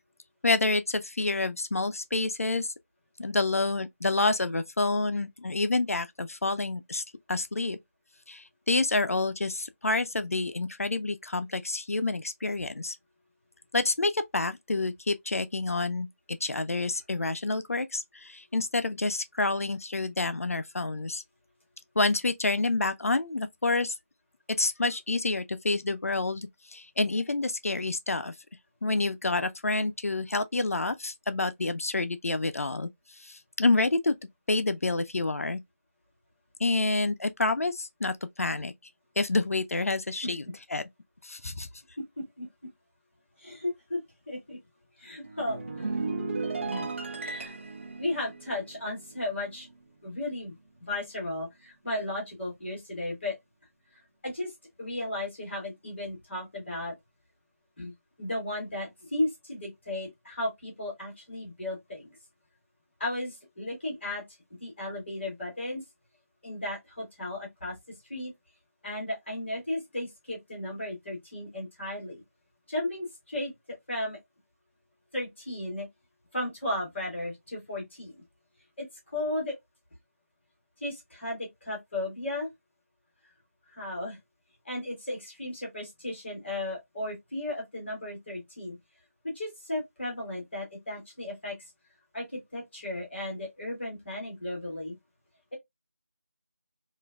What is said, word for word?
Whether it's a fear of small spaces, the, lo- the loss of a phone, or even the act of falling as- asleep, these are all just parts of the incredibly complex human experience. Let's make a pact to keep checking on each other's irrational quirks instead of just scrolling through them on our phones. Once we turn them back on, of course, it's much easier to face the world and even the scary stuff when you've got a friend to help you laugh about the absurdity of it all. I'm ready to, to pay the bill if you are, and I promise not to panic if the waiter has a shaved head. Okay. Well, we have touched on so much really visceral biological fears today, but I just realized we haven't even talked about the one that seems to dictate how people actually build things. I was looking at the elevator buttons in that hotel across the street, and I noticed they skipped the number thirteen entirely, jumping straight from thirteen, from twelve rather, to fourteen. It's called triskaidekaphobia. How? And it's the extreme superstition uh, or fear of the number thirteen, which is so prevalent that it actually affects architecture and urban planning globally.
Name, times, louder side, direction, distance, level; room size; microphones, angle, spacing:
voice 1, 0.4-2.7 3.2-7.0 7.3-7.8 8.3-13.0 13.7-21.2 22.0-23.9 24.6-28.3 28.8-32.9 33.2-35.6 36.6-38.7 39.2-40.4 40.7-40.8 41.2-41.7, left 3 dB, 70° left, 0.4 m, -28 dB
voice 2, 42.2-42.5 43.4-44.0 44.3-44.6 45.0-45.8 46.6-46.9 47.2-47.5 48.0-49.7 50.0-53.3 54.2-54.5 54.8-56.9 57.8-57.9 58.2-62.1 63.0-64.2 64.6-65.8 66.4-67.7 68.1-68.3 68.8-72.2 72.7-73.5 73.9-74.2 75.1-75.9 76.3-78.2 78.8-78.9 79.1-79.6 80.8-82.5 83.7-84.2 84.6-88.8 89.3-91.5 92.1-94.9, left 1 dB, 10° left, 1.0 m, -35 dB
sound 1, 45.2-49.9 50.1-50.5, right 3 dB, 55° right, 1.0 m, -35 dB
4.0 x 2.5 x 2.2 m
figure-of-eight pair, 180°, 8 cm